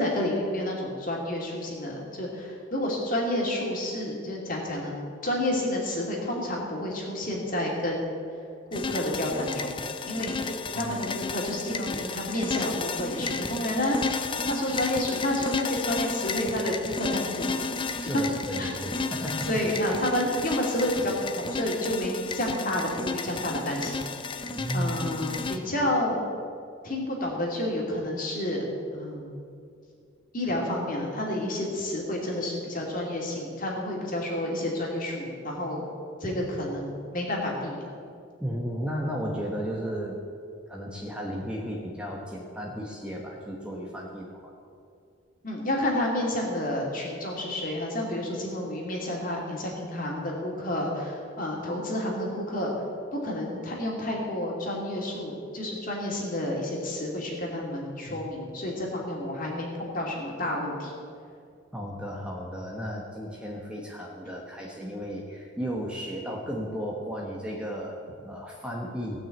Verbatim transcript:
哪个领域没有那种专业属性的，就如果是专业术士，就讲讲的专业性的词汇，通常不会出现在跟顾客的交谈中，因为他们的顾客就是这种他面向的顾客也是不同人啊。他说专业术，他说那些专业词汇，他的顾客很多，所以那他们用的词汇比较不同，所以就没这样大的顾虑，这样大的担心。嗯，比较听不懂的就有可能是。医疗方面它的一些词汇真的是比较专业性，他们会比较说一些专业术语，然后这个可能没办法避免。嗯，那那我觉得就是可能其他领域会比较简单一些吧，就是作为翻译的话。嗯，要看他面向的群众是谁，好像比如说金融鱼面向他面向银行的顾客，呃，投资行的顾客，不可能他用太过专业术，就是专业性的一些词汇去跟他们说明，所以这方面我还没碰到什么大问题。好的，好的，那今天非常的开心，因为又学到更多关于这个呃翻译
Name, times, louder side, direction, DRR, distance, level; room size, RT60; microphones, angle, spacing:
voice 1, 0.0-5.0 5.2-8.2 8.7-9.8 10.1-10.4 10.7-14.0 14.5-17.4 18.1-18.2 18.6-18.7 19.5-24.5 24.7-26.2 26.8-28.6 28.9-29.3 30.3-35.8 36.2-37.9 45.4-52.7 53.1-60.9, left 1 dB, 40° left, -2 dB, 2.8 m, -30 dB
sound 1, 8.7-25.6, left 4 dB, 25° left, 0.5 m, -33 dB
voice 2, 18.0-19.5 24.5-25.0 38.4-40.2 40.7-44.5 58.0-58.3 61.7-69.2, equal, 5° right, -2 dB, 1.1 m, -34 dB
17.0 x 6.2 x 8.5 m, 2.4 s
head